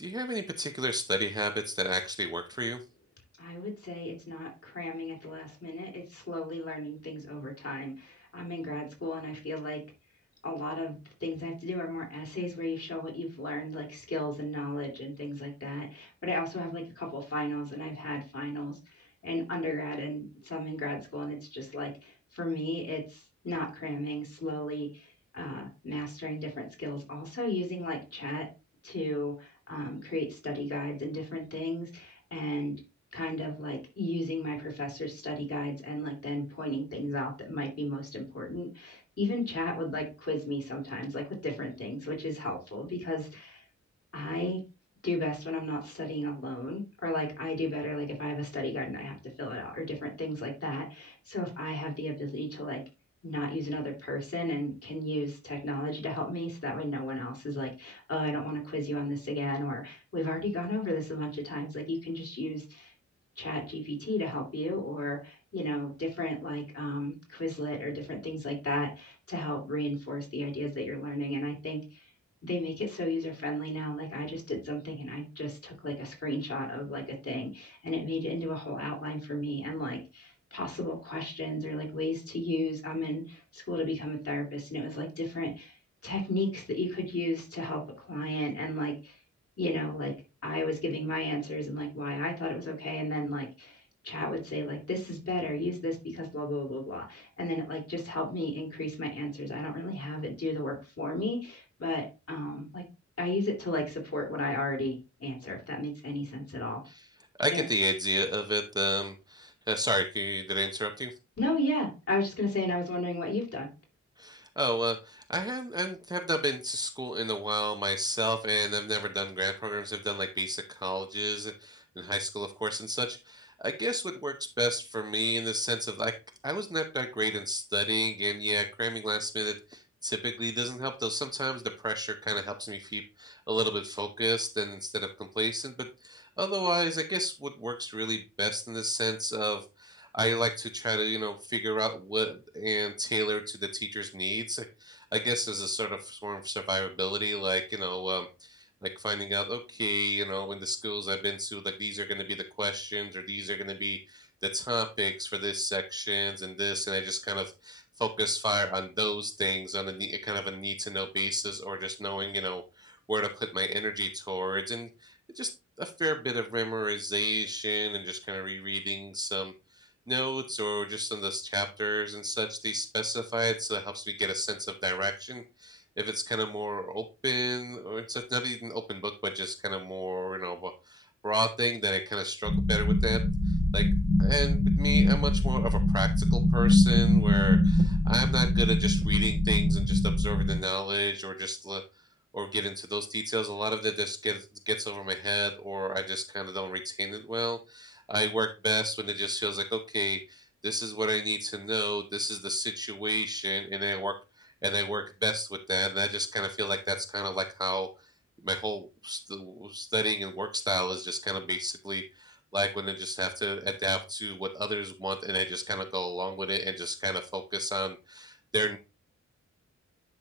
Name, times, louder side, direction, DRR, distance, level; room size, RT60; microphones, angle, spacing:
voice 1, 0.0-2.8 107.4-111.1 114.2-126.1 126.4-165.5 165.8-183.2 183.5-183.9 184.2-191.8 192.3-207.9 208.4-218.8, equal, 15° right, 5 dB, 0.8 m, -32 dB
voice 2, 3.4-9.8 10.4-28.5 28.8-32.8 33.1-43.6 44.1-44.6 45.0-52.8 53.2-62.9 63.4-72.1 72.4-85.8 86.0-89.2 89.6-90.1 90.4-102.8 103.2-106.8 107.5-107.6 111.4-113.7, left 1 dB, 55° left, 0 dB, 2.9 m, -34 dB
Background Creepy Sounds, 182.4-190.6, left 1 dB, 30° left, 1.7 m, -24 dB
10.5 x 4.3 x 2.9 m, 0.28 s
wide cardioid pair, 80°, 29 cm